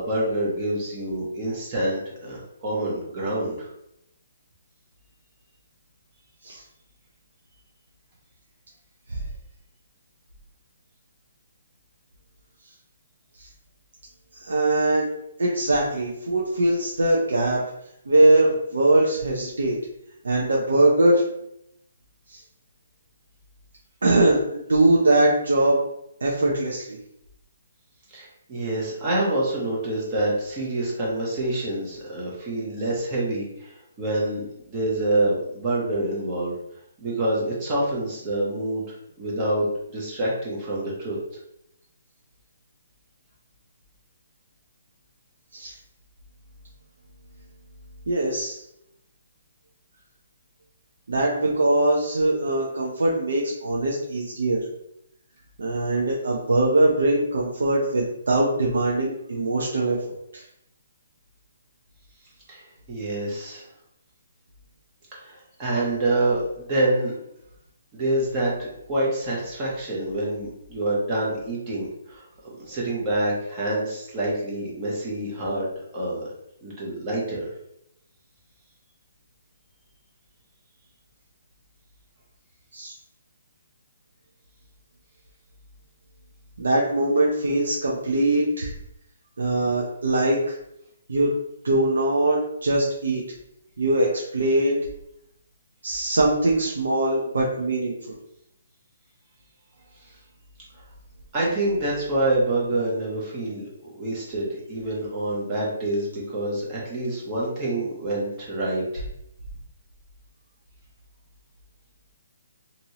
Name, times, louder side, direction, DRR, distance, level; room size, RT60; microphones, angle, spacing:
voice 1, 0.0-3.7 28.1-36.5 37.0-41.2 62.5-63.6 65.1-67.1 67.9-72.3 72.6-75.7 75.9-76.3 76.6-77.5 100.0-100.2 100.7-100.8 101.3-109.0, right 1 dB, 20° right, -5 dB, 0.7 m, -27 dB
voice 2, 14.3-15.1 15.4-17.6 18.1-19.8 20.2-21.2 22.3-22.4 24.0-25.8 26.2-27.0 45.5-45.7 48.1-48.6 51.1-54.6 55.6-60.4 82.7-82.9 86.6-88.7 89.4-90.5 91.1-91.3 91.6-93.2 93.8-94.8 95.8-98.2, right 2 dB, 90° right, -2 dB, 0.6 m, -22 dB
2.9 x 2.7 x 2.8 m, 0.78 s
hypercardioid pair, 170°, 0 cm